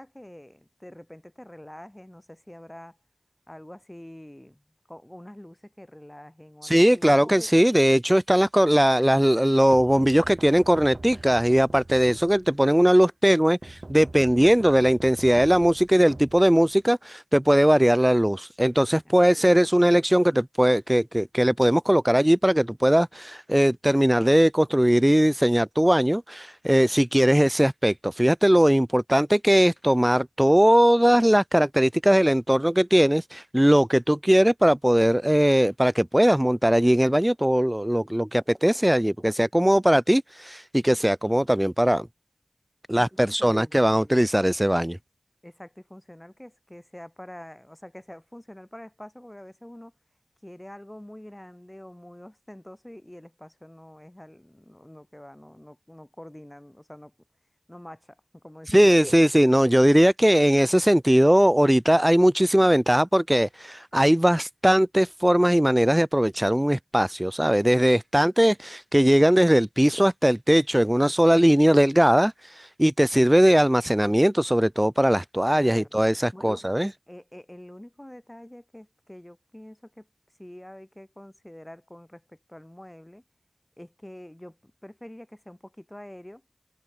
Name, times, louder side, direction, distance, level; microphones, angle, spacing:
voice 1, 0.0-3.0 3.5-4.6 4.9-7.3 19.1-19.5 42.9-44.1 45.4-49.9 50.4-57.1 57.7-59.0 75.5-75.9 76.3-76.6 77.1-80.1 80.4-83.2 83.8-86.4, left 1 dB, 15° left, 7.4 m, -45 dB
voice 2, 6.6-42.1 42.9-45.0 58.7-76.9, equal, 10° right, 1.3 m, -20 dB
sound 1, 9.7-12.7 13.6-16.9, right 2 dB, 45° right, 6.7 m, -43 dB
wide cardioid pair, 45°, 0 cm